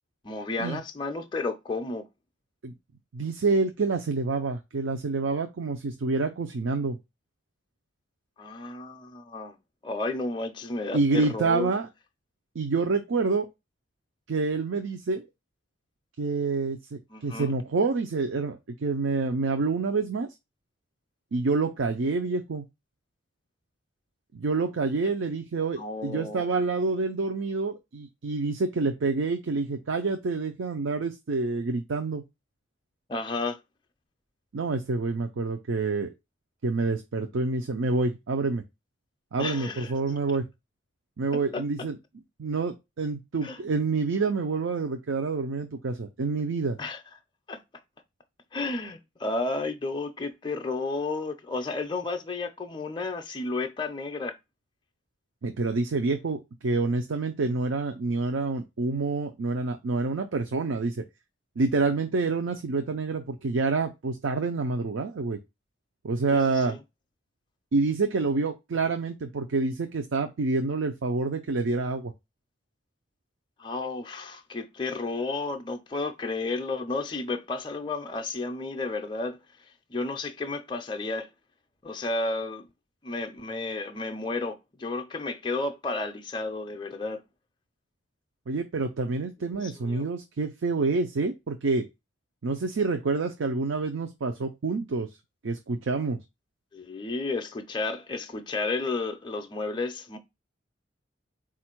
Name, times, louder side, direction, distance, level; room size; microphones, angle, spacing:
voice 1, 0.2-2.1 8.4-9.5 9.8-11.7 17.1-17.5 25.7-26.4 33.1-33.6 39.4-39.9 41.5-41.6 43.4-43.6 46.8-47.0 47.5-47.6 48.5-54.4 66.3-66.8 73.6-79.4 79.9-81.3 81.8-82.7 83.0-87.2 89.6-90.0 96.7-100.2, left 3 dB, 25° left, 0.4 m, -32 dB
voice 2, 3.1-7.0 10.9-11.9 12.6-13.5 14.3-15.2 16.2-20.3 21.3-22.6 24.3-32.2 34.5-36.1 36.6-38.6 39.3-40.5 41.2-42.0 42.4-46.8 55.4-61.0 61.6-65.4 66.0-66.8 67.7-72.1 88.5-91.8 92.4-95.1 95.4-96.2, right 3 dB, 80° right, 0.5 m, -27 dB
4.3 x 2.5 x 4.4 m
head